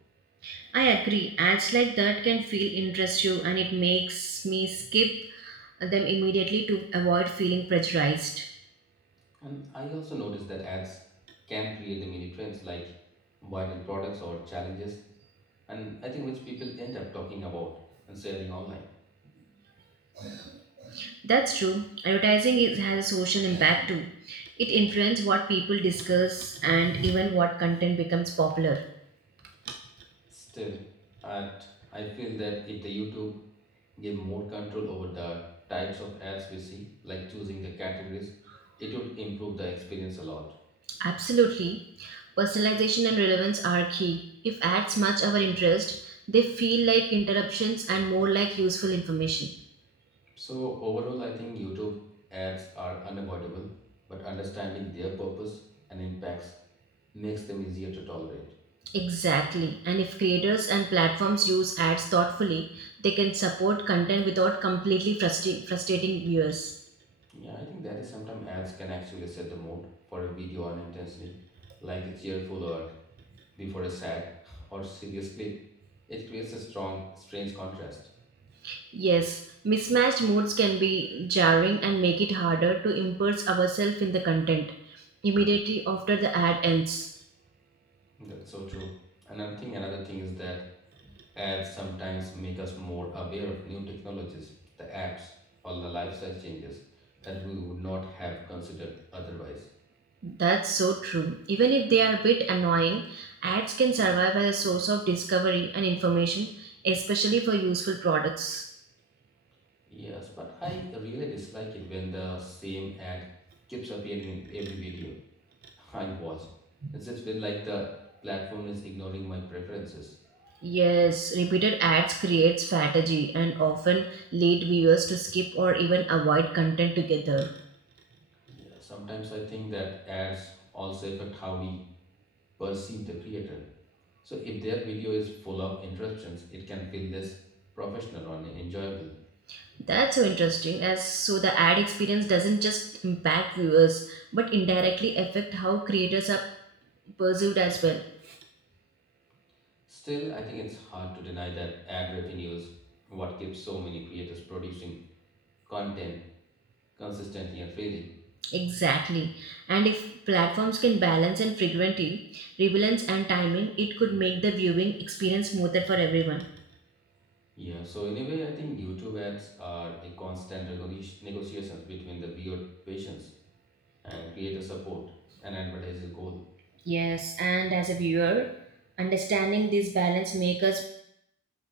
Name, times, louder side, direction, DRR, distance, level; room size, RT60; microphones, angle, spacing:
voice 1, 0.4-8.5 20.2-28.8 41.0-49.5 58.9-66.7 78.6-87.1 100.2-108.7 116.8-117.0 120.6-127.5 139.5-146.4 147.2-148.4 158.4-166.5 176.9-178.5 179.0-180.8, right 4 dB, 45° right, 5 dB, 0.4 m, -26 dB
voice 2, 9.4-11.0 11.5-12.9 13.4-15.0 15.7-17.7 18.1-18.8 30.3-30.8 31.2-33.3 34.0-35.4 35.7-38.3 38.8-40.4 48.0-48.1 50.4-51.9 52.3-53.7 54.1-55.6 55.9-56.5 57.1-58.4 67.3-69.8 70.1-71.3 71.8-72.9 73.5-75.5 76.1-78.0 88.2-88.9 89.3-90.6 91.4-94.5 94.8-95.3 95.6-96.8 97.2-99.7 109.9-113.2 113.7-115.1 115.8-116.5 116.9-120.1 120.4-120.6 128.5-131.8 132.6-133.6 134.2-137.3 137.8-139.1 149.9-152.7 153.1-155.0 155.7-156.2 157.0-158.0 167.6-173.3 174.0-175.0 175.4-176.4, equal, ahead, -7 dB, 2.5 m, -37 dB
12.5 x 5.3 x 2.7 m, 0.76 s
head